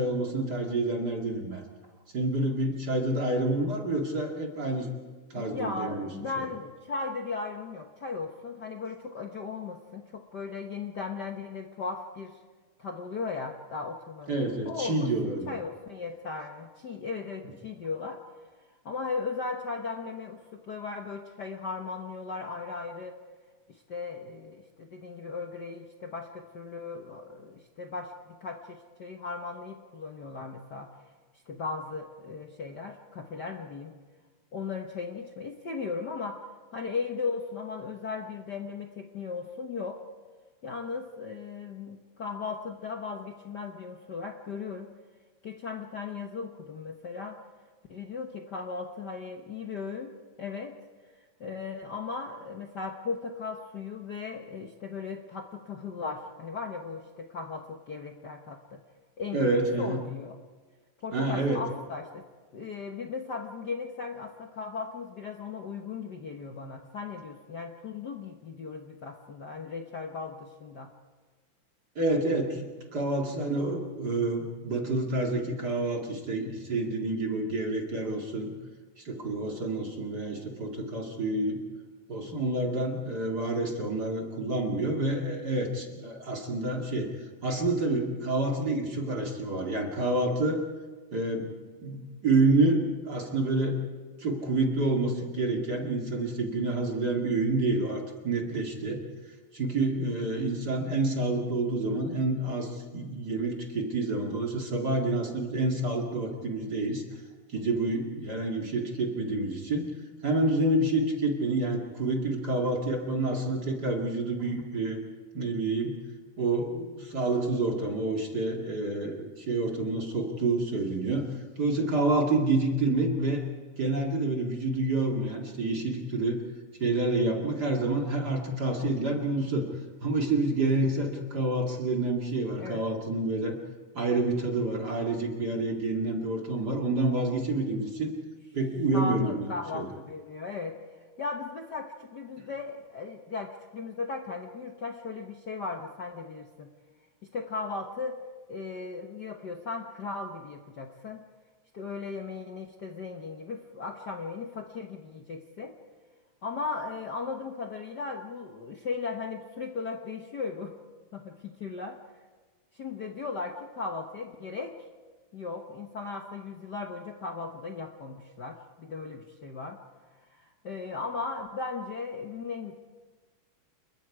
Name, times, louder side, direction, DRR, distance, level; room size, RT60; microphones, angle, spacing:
voice 1, 0.0-1.6 2.1-4.9 5.3-6.1 6.4-6.5 14.3-15.5 59.3-60.0 61.1-61.6 72.0-78.5 79.0-81.6 82.1-87.1 87.4-90.6 91.1-91.5 91.8-93.8 94.2-99.0 99.5-107.0 107.5-109.9 110.2-115.0 115.3-116.0 116.4-121.3 121.6-123.4 123.8-126.4 126.8-129.7 130.0-133.6 133.9-138.1 138.5-139.5 139.7-139.9 142.4-142.5, right 2 dB, 35° right, 1 dB, 2.4 m, -28 dB
voice 2, 5.3-12.4 12.8-18.2 18.8-23.2 23.7-30.9 31.5-34.0 34.5-36.5 36.7-40.0 40.6-44.9 45.4-47.4 47.9-50.7 51.4-58.8 59.2-60.4 61.0-62.2 62.5-70.9 132.6-132.8 138.9-140.8 141.2-146.7 147.3-148.2 148.5-151.2 151.7-155.7 156.4-160.8 161.1-162.0 162.8-164.9 165.3-169.8 170.3-172.8, left 4 dB, 60° left, 3 dB, 1.1 m, -37 dB
28.5 x 21.5 x 4.8 m, 1.3 s
omnidirectional pair, 3.5 m